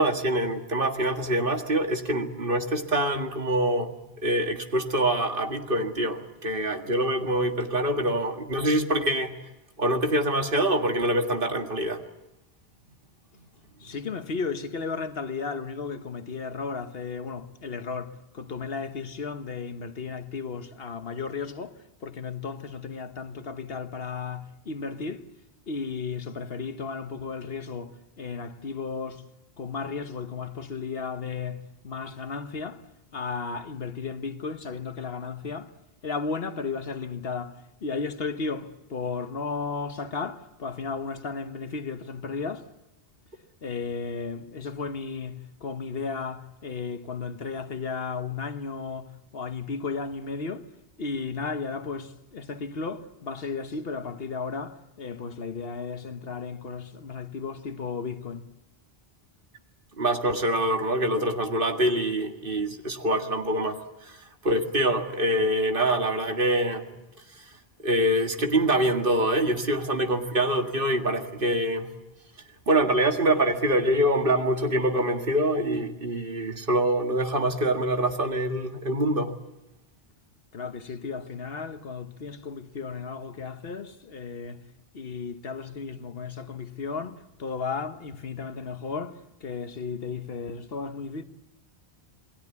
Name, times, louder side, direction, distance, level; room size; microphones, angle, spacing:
voice 1, 0.0-9.4 9.8-12.0 60.0-63.8 64.0-64.2 64.4-66.9 67.8-71.9 72.7-79.3, right 1 dB, 60° right, 2.0 m, -25 dB
voice 2, 13.8-25.3 25.7-29.3 29.6-35.7 36.0-42.7 43.6-50.7 51.0-58.5 80.5-84.7 84.9-91.2, left 5 dB, 70° left, 1.3 m, -34 dB
27.5 x 20.5 x 8.4 m
omnidirectional pair, 1.0 m